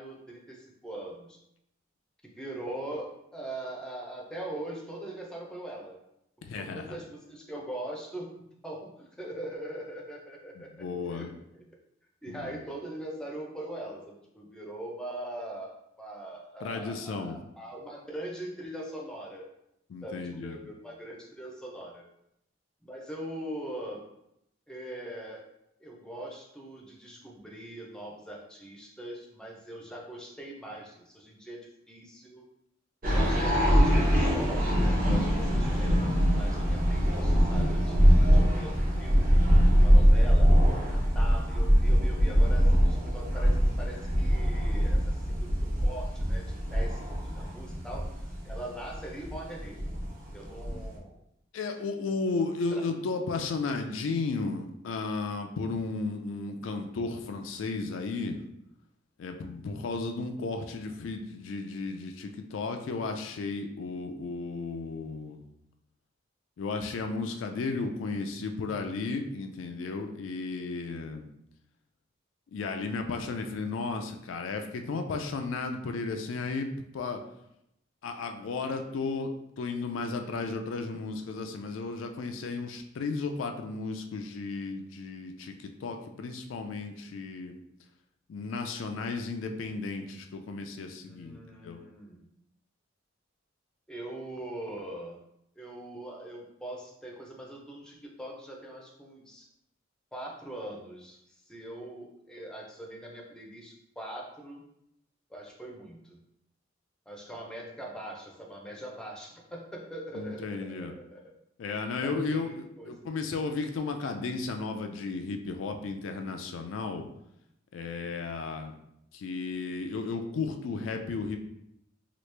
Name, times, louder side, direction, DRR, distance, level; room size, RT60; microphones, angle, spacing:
voice 1, 0.0-1.4 2.2-6.0 6.6-8.3 8.6-10.7 11.1-11.3 12.2-19.5 20.0-22.1 22.8-24.1 24.7-25.4 25.8-32.4 33.1-39.4 39.8-48.1 48.4-49.8 50.3-51.2 52.7-52.8 91.1-92.2 93.9-95.2 95.6-99.5 100.1-101.2 101.5-104.6 105.3-106.2 107.1-111.2 112.0-112.9, right 1 dB, 5° left, -2 dB, 0.5 m, -41 dB
voice 2, 6.4-7.0 10.6-11.3 12.3-12.6 16.6-17.4 19.9-20.6 51.5-58.4 59.2-65.4 66.6-71.2 72.5-77.2 78.0-87.6 88.3-91.8 110.1-110.9 111.6-117.1 117.7-118.7 119.1-121.4, left 3 dB, 75° left, 5 dB, 0.4 m, -34 dB
sound 1, 33.0-51.0, equal, 45° right, 0.8 m, -23 dB
3.0 x 2.4 x 3.2 m, 0.79 s
head